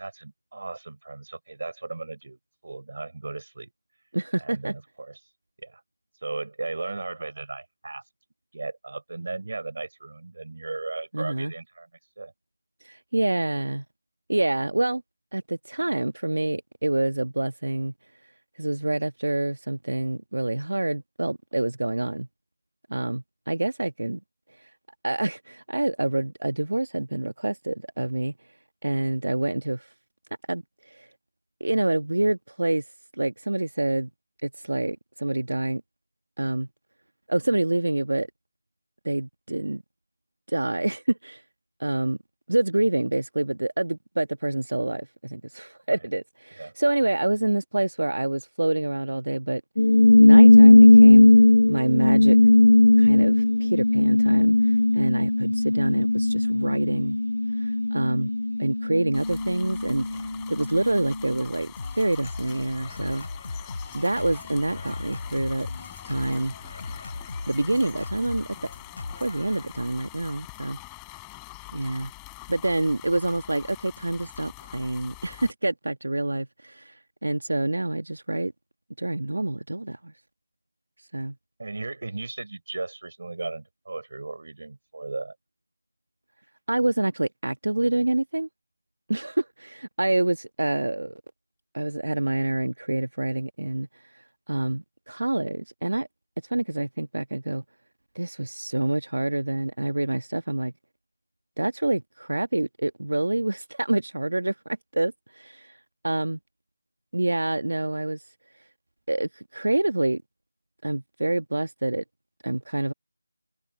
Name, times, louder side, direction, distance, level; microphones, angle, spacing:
voice 1, 0.0-3.7 4.4-5.2 5.6-5.8 6.2-8.0 8.5-11.9 12.2-12.3 45.9-46.0 46.6-46.7 81.6-85.4, right 3 dB, 50° right, 3.8 m, -36 dB
voice 2, 4.1-4.7 11.1-11.5 12.8-13.8 14.3-15.0 15.3-17.9 18.6-22.3 22.9-24.2 24.6-24.7 25.0-28.3 28.8-29.9 30.5-31.1 31.6-32.8 33.2-34.1 34.4-35.8 36.4-36.7 37.3-38.3 39.0-39.8 40.5-41.4 41.8-42.2 42.5-49.6 50.1-51.3 51.7-52.4 53.0-57.2 57.6-58.3 58.6-63.3 63.5-65.7 66.0-66.5 67.5-68.6 69.2-70.8 71.7-72.1 72.5-78.5 79.0-80.1 81.1-81.3 86.7-88.5 89.1-91.2 91.7-96.1 96.4-97.6 98.1-100.7 101.6-106.4 107.1-108.3 109.1-110.2 110.8-112.0 112.4-112.9, right 2 dB, 80° right, 1.3 m, -27 dB
sound 1, 49.8-60.7, left 2 dB, 75° left, 0.3 m, -17 dB
sound 2, 59.1-75.5, left 40 dB or more, 10° left, 5.4 m, -45 dB
sound 3, 61.8-70.0, left 3 dB, 45° left, 4.8 m, -38 dB
figure-of-eight pair, 175°, 0 cm